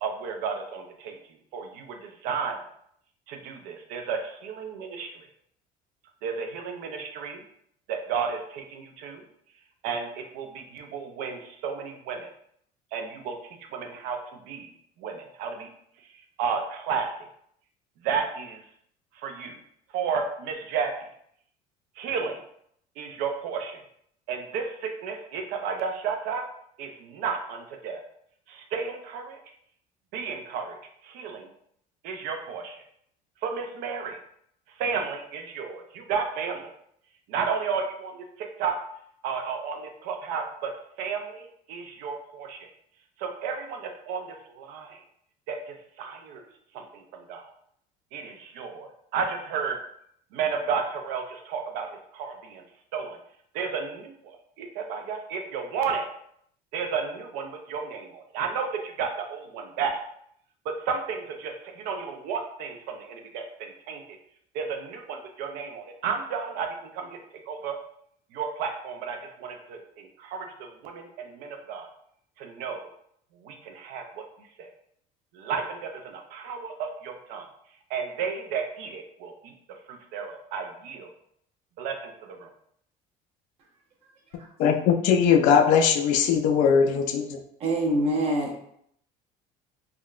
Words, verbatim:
of where God is going to take you, for you were designed to do this. There's a healing ministry. There's a healing ministry that God is taking you to, and it will be, you will win so many women, and you will teach women how to be women, how to be uh, classy. That is for you. For Miss Jackie, healing is your portion, and this sickness, is not unto death. Stay encouraged. Be encouraged. Healing is your portion. For Miss Mary, family is yours. You got family. Not only are you on this TikTok, uh, on this Clubhouse, but family is your portion. So everyone that's on this line that desires something from God, it is yours. I just heard man of God Terrell just talk about his car being stolen. There's a new one. If you want it, there's a new one with your name on it. I know that you got the old one back, but some things are just, you don't even want things from the enemy that's been tainted. There's a new one with your name on it. I'm done. I didn't come here to take over your platform, but I just wanted to encourage the women and men of God to know we can have what we say. Life and death is in the power of your tongue, and they that eat it will eat the fruits thereof. I yield. Blessings to the room. Blessings to you. God bless you. Receive the word in Jesus. Amen.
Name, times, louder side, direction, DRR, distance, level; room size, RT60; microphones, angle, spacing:
voice 1, 0.0-1.1 1.5-2.6 3.3-5.3 6.2-7.4 7.9-9.2 9.8-12.3 12.9-14.7 15.0-15.7 16.0-16.1 16.4-17.1 18.0-18.6 19.1-19.6 19.9-20.9 22.0-22.4 23.0-23.8 24.3-26.4 26.8-28.0 28.5-29.4 30.1-30.8 31.0-31.5 32.0-32.8 33.4-34.2 34.8-36.7 37.3-38.8 39.2-40.7 41.0-42.7 43.2-45.0 45.5-46.5 46.7-47.5 48.1-49.8 50.3-52.6 52.9-53.2 53.5-56.1 56.7-60.0 60.9-64.0 64.5-66.7 66.9-67.2 67.5-67.8 68.3-71.9 72.4-72.9 73.4-74.0 74.6-74.7 75.3-77.5 77.9-79.5 79.9-81.1 81.8-82.5, right 6 dB, 70° right, 4 dB, 0.5 m, -32 dB
voice 2, 84.6-87.4, left 7 dB, 60° left, 6 dB, 0.4 m, -20 dB
voice 3, 87.6-88.6, right 1 dB, 45° right, -1 dB, 0.8 m, -25 dB
3.6 x 2.2 x 2.4 m, 0.70 s
cardioid pair, 165°, 15 cm